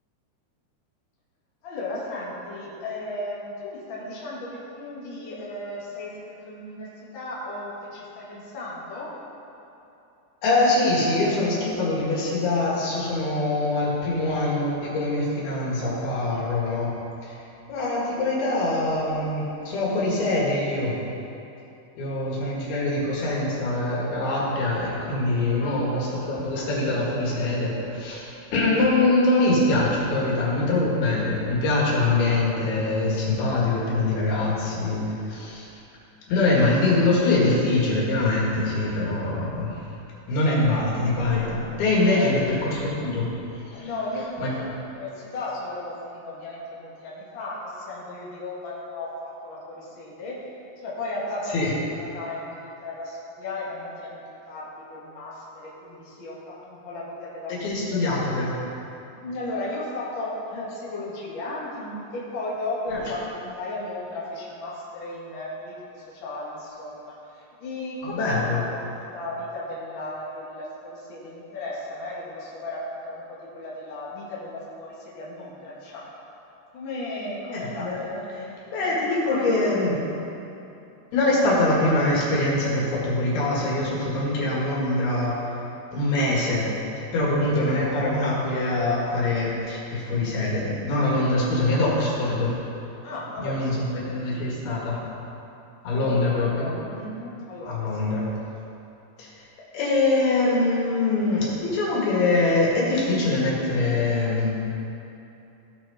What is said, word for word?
Allora, senti, ehm, tu mi stavi dicendo che quindi eh, sei iscritto in università o che ci stai pensando? Eh sì, sì, io sono iscritto all'università, adesso sono al primo anno di economia e finanza qua a Roma. Ma ti dico la verità, mh, sono fuori sede io. Io sono originario di Cosenza, in Calabria, e quindi mo sto provando questa vita da fuori sede. Non, non mi dispiace, dico la verità, mi trovo bene. Mi piace l'ambiente, è simpatico, è pieno di ragazzi. Non è male, di- lo studio è difficile, chiaramente, sì, però non è male, ti dico la verità. Te invece che percorso hai avuto? No, io non ho Ma... fatto l'università, solo l'ho finita ovviamente molti anni fa. Essendo io di Roma, non ho fatto la fuorisede, cioè poi in realtà dopo Sì. sono andata in Inghilterra a studiare, ma molti anni più tardi per un master e quindi sì, ho fatto un po' la vita E che hai studiato dell'avvocatura. te? Mm, Allora, io ho fatto eh, psicologia, mm, e poi dopo, Eh. quando tornai a Londra, feci un master in eh, politiche sociali, insomma. E come sta Bello. andando questa vita del, del fuorisede? Mi interessa, magari dovresti poi raccontare un po' di quella della vita della fuorisede a Londra, diciamo. Come, com'è Eh, andata? beh, ti dico che mh, non è stata la prima esperienza che ho fatto fuori casa, io sono stato anche a Londra un mese, però comunque non è paragonabile a fare il fuorisede. Non a Londra, scusami, ad Oxford. Ah, ad Io non so Oxford. se dove sei stata. A Londra proprio? Mhm, a A Londra, sì. Londra. Ehm, diciamo che è difficile mettere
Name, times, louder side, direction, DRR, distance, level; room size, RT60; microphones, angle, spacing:
voice 1, 1.6-9.1 18.3-18.4 25.5-25.8 42.1-42.3 43.7-44.5 44.9-50.4 50.8-58.1 59.2-76.1 76.7-79.0 79.3-79.7 87.5-87.8 93.0-94.1 95.9-97.9, left 2 dB, 40° left, -6 dB, 2.0 m, -35 dB
voice 2, 10.4-16.9 17.2-17.3 17.7-20.9 22.0-35.7 36.3-39.8 40.3-43.3 43.7-43.8 44.4-44.5 51.5-51.7 57.6-58.5 62.9-63.0 68.0-68.6 77.5-78.0 78.7-80.0 81.1-85.3 85.9-86.7 87.1-92.5 93.4-95.0 95.8-96.7 97.7-98.2 99.2-99.3 99.7-104.6, left 2 dB, 80° left, -5 dB, 3.8 m, -23 dB
16.0 x 6.0 x 4.2 m, 2.9 s
omnidirectional pair, 4.3 m